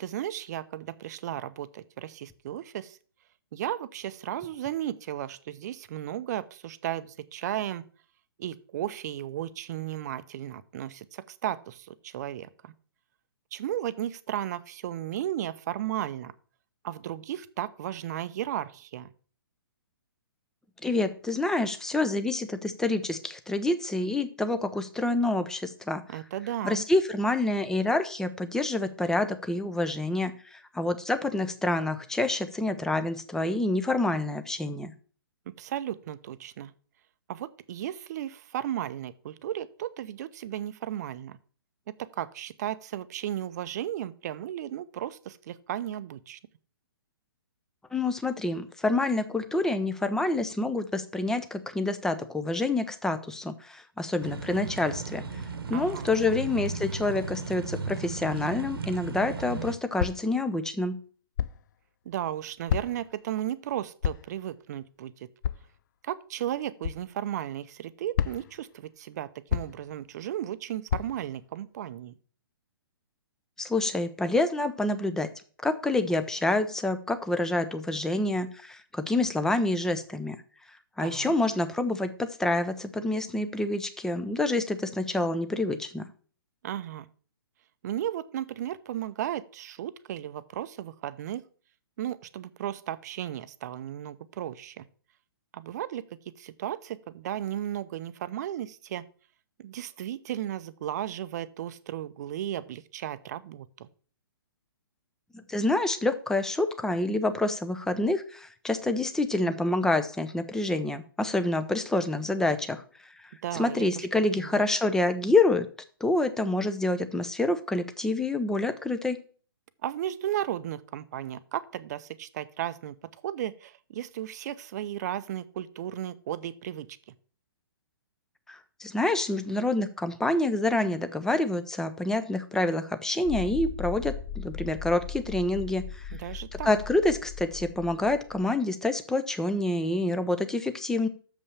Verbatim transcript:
Ты знаешь, я когда пришла работать в российский офис, я вообще сразу заметила, что здесь многое обсуждают за чаем и кофе, и очень внимательно относятся к статусу человека. Почему в одних странах все менее формально, а в других так важна иерархия? Привет. Ты знаешь, все зависит от исторических традиций и того, как устроено общество. Это В да. России формальная иерархия поддерживает порядок и уважение, а вот в западных странах чаще ценят равенство и неформальное общение. Абсолютно точно. А вот если в формальной культуре кто-то ведет себя неформально, это как, считается вообще неуважением прям или ну просто слегка необычно? Ну, смотри, в формальной культуре неформальность могут воспринять как недостаток уважения к статусу, особенно при начальстве. Но в Ага. то же время, если человек остается профессиональным, иногда это просто кажется необычным. Да уж, наверное, к этому не просто привыкнуть будет. Как человеку из неформальной среды не чувствовать себя таким образом чужим в очень формальной компании? Слушай, полезно понаблюдать, как коллеги общаются, как выражают уважение, какими словами и жестами. А еще Так. можно пробовать подстраиваться под местные привычки, даже если это сначала непривычно. Ага. Мне вот, например, помогает шутка или вопрос о выходных, ну, чтобы просто общение стало немного проще. А бывают ли какие-то ситуации, когда немного неформальности действительно сглаживает острые углы и облегчает работу? Ты знаешь, легкая шутка или вопрос о выходных часто действительно помогают снять напряжение, особенно при сложных задачах. Да, я Смотри, если тоже так коллеги думаю. хорошо реагируют, то это может сделать атмосферу в коллективе более открытой. А в международных компаниях как тогда сочетать разные подходы, если у всех свои разные культурные коды и привычки? Ты знаешь, в международных компаниях заранее договариваются о понятных правилах общения и проводят, например, короткие тренинги. Даже Такая так. открытость, кстати, помогает команде стать сплоченнее и работать эффективнее.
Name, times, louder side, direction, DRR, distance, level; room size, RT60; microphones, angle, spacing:
voice 1, 0.0-3.0 3.5-7.9 8.4-12.7 13.5-16.3 16.8-19.1 26.1-26.8 35.5-36.7 37.3-41.4 42.0-46.4 55.7-56.4 62.0-65.3 66.0-72.1 81.0-81.4 86.6-87.1 87.8-91.4 92.0-94.9 95.5-99.1 99.6-103.9 113.4-114.1 114.4-114.6 119.8-123.0 123.2-127.1 136.1-136.7, right 11 dB, 45° right, 14 dB, 0.7 m, -35 dB
voice 2, 20.8-26.0 26.6-34.9 47.9-55.2 55.7-61.0 73.6-75.3 75.6-80.4 81.0-86.0 105.5-112.8 113.5-115.6 116.0-119.2 128.5-136.1 136.6-141.1, left 2 dB, 5° left, 10 dB, 0.7 m, -27 dB
sound 1, 54.2-59.7, right 4 dB, 70° right, 1.1 m, -36 dB
sound 2, 60.0-60.4 61.4-61.7 62.7-63.1 64.0-64.4 65.4-65.8 66.8-67.0 68.2-68.6 69.5-69.9 70.9-71.3, left 9 dB, 50° left, 0.4 m, -30 dB
sound 3, 133.2-138.5, left 7 dB, 30° left, 2.2 m, -38 dB
7.0 x 5.5 x 7.0 m, 0.42 s
figure-of-eight pair, 130°, 13 cm